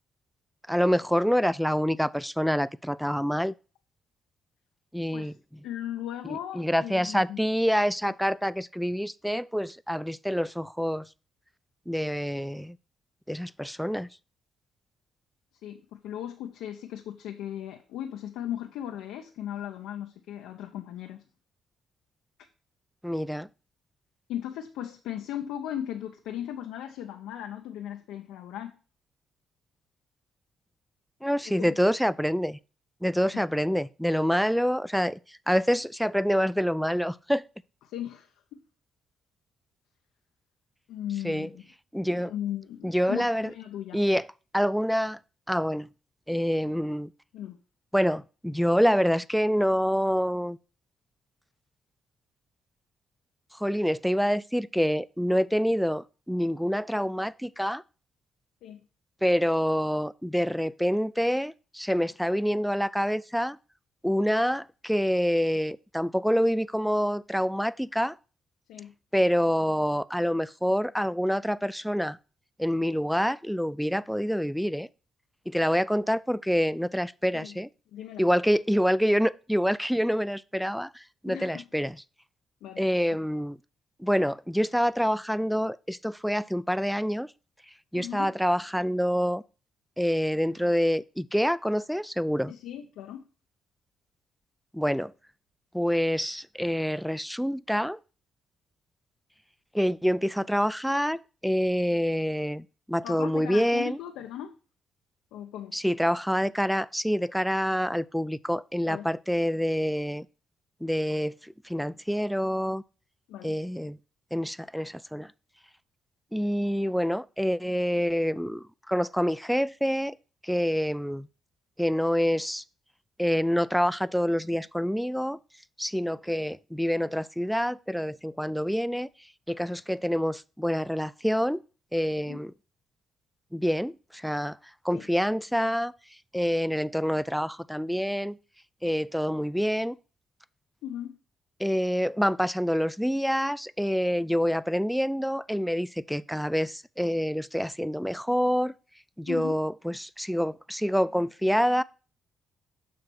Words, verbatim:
A lo mejor no eras la única persona a la que trataba mal. Y, Pues y- y luego, gracias a em, ti, a esa carta que escribiste, pues abriste los ojos de, de esas personas. sí, porque luego escuché, sí que escuché que, uy, pues esta mujer qué borde es, que me ha hablado mal, no sé qué, a otros compañeros. Mira, Y entonces, pues pensé un poco en que tu experiencia, pues no había sido tan mala, ¿no? Tu primera experiencia laboral. no, sí, de todo se aprende. De todo se aprende. De lo malo, o sea, a veces se aprende más de lo malo. Sí. Sí, Mm, yo, mm, yo ¿cómo, la cómo ha verdad, ido la tuya? y alguna, ah, bueno, em, Bueno, bueno, yo la verdad es que no, jolines, te iba a decir que no he tenido ninguna traumática, sí. pero de repente se me está viniendo a la cabeza una que tampoco lo viví como traumática, Sí, pero a lo mejor alguna otra persona en mi lugar lo hubiera podido vivir, ¿eh? Y te la voy a contar porque no te la esperas, sí, ¿eh? dímela. Igual que, igual que yo no, igual que yo no me la esperaba, no te la esperas. Vale. Eh, bueno, yo estaba trabajando, esto fue hace un par de años, yo estaba Ujú. trabajando eh, dentro de IKEA, ¿conoces? Sí, Seguro. sí, claro. Bueno, pues eh, resulta que yo empiezo a trabajar, eh, va todo ¿Trabajabas de muy cara al bien. público, perdona? ¿O cómo? Sí, trabajaba de cara, sí, de cara al público en la Vale, parte de, de fi- financiero, vale. eh, en esa, en esa zona. Y bueno, eh, conozco a mi jefe que, que no es, eh, no trabaja todos los días conmigo, sino que vive en otra ciudad, pero de vez en cuando viene. El caso es que tenemos buena relación, eh, Ujú. bien, o sea, Sí, confianza, eh, en el entorno de trabajo también, eh, todo muy bien. ujú. Eh, van pasando los días, eh, yo voy aprendiendo, él me dice que cada vez eh, lo estoy haciendo mejor, Ujú. yo pues sigo, sigo confiada,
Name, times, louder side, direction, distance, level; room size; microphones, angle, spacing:
voice 1, 0.7-3.5 4.9-5.3 6.2-11.1 11.9-12.8 13.3-14.1 23.0-23.5 31.2-32.6 33.0-37.4 41.2-41.5 41.9-42.3 42.8-43.5 43.9-44.3 44.5-45.2 45.5-45.9 46.3-47.1 47.9-50.6 53.5-57.8 59.2-63.6 64.0-68.2 69.1-72.2 72.6-74.9 75.5-77.7 78.2-82.0 82.8-83.6 84.0-87.3 87.9-89.4 90.0-92.5 94.7-95.1 95.7-98.0 99.7-104.0 105.7-110.3 110.8-112.8 113.4-114.0 114.3-115.3 116.3-120.1 120.4-121.3 121.8-122.6 123.2-125.4 125.8-129.1 129.5-131.6 131.9-132.5 133.5-134.6 134.8-135.9 136.3-138.4 138.8-140.0 141.6-148.7 149.2-151.8, equal, ahead, 0.3 m, -27 dB
voice 2, 5.6-7.4 15.6-21.2 24.3-28.8 31.6-31.8 33.3-33.5 37.9-38.6 40.9-41.6 42.2-44.0 47.3-47.6 58.6-58.8 68.7-68.9 77.3-77.6 77.9-78.3 81.2-81.6 82.6-82.9 87.9-88.3 92.5-93.3 103.0-104.5 105.3-105.8 108.9-109.1 113.3-113.6 132.3-132.4 134.9-135.1 140.8-141.2 149.3-149.6, left 11 dB, 80° left, 0.5 m, -37 dB
6.8 x 3.2 x 6.0 m
supercardioid pair, 50°, 0 cm